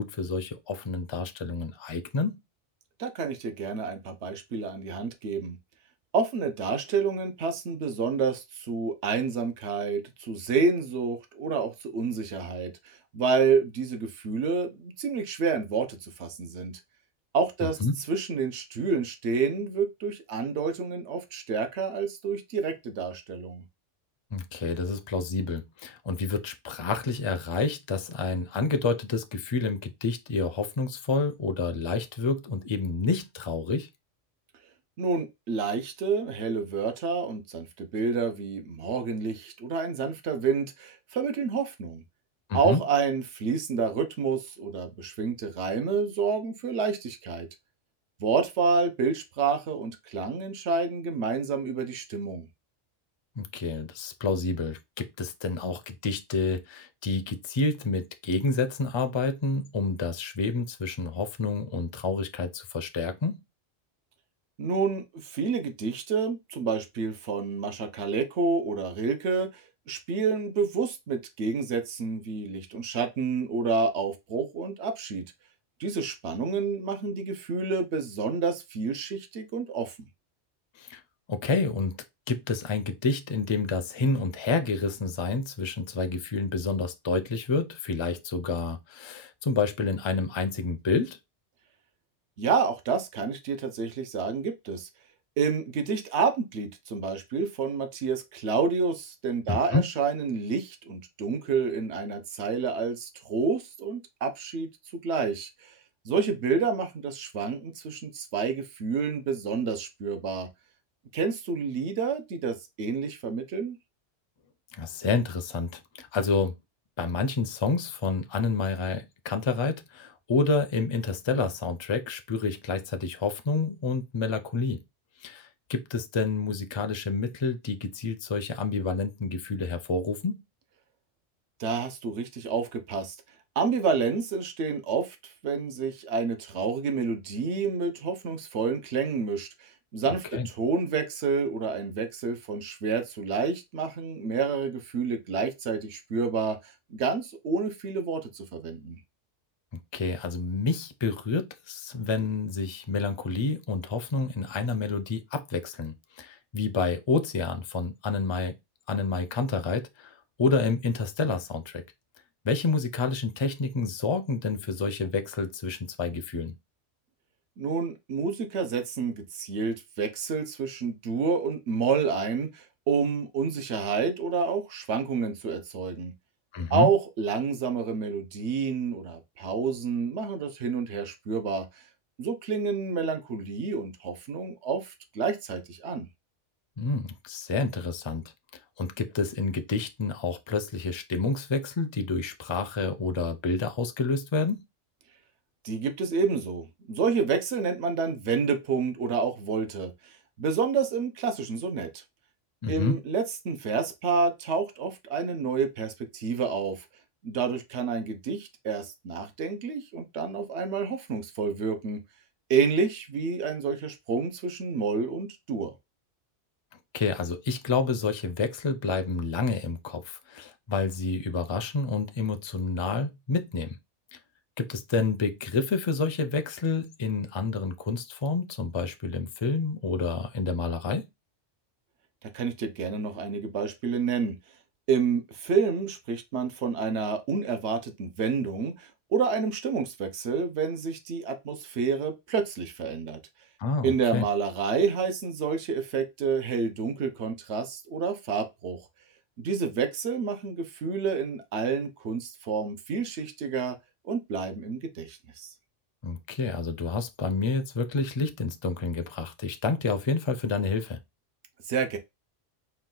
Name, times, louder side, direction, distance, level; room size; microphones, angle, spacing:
voice 1, 0.0-2.4 17.6-18.0 24.3-33.9 42.5-42.8 53.4-63.4 80.8-81.0 81.3-91.2 99.5-99.8 114.8-116.5 117.0-124.8 125.2-130.4 140.3-140.5 149.9-158.6 158.9-160.1 160.4-161.8 162.4-166.5 176.5-176.9 186.8-188.2 188.8-194.6 202.6-203.0 216.9-223.8 224.6-231.0 243.6-244.3 256.0-261.0, left 4 dB, 40° left, 0.4 m, -29 dB
voice 2, 3.0-5.6 6.1-16.8 17.3-17.8 18.1-23.6 35.0-42.0 42.5-47.5 48.2-52.5 64.6-69.6 69.9-75.2 75.8-79.9 92.4-94.9 95.4-105.7 106.0-110.5 111.1-113.8 131.6-133.2 133.6-149.0 167.6-176.1 176.7-181.7 182.2-186.1 195.6-200.1 200.4-202.0 202.7-206.8 207.2-212.0 212.5-215.7 232.3-234.4 234.9-243.2 243.8-248.8 249.4-253.8 254.1-255.5 261.7-262.0, right 5 dB, 70° right, 1.0 m, -29 dB
4.6 x 2.3 x 3.8 m
omnidirectional pair, 1.2 m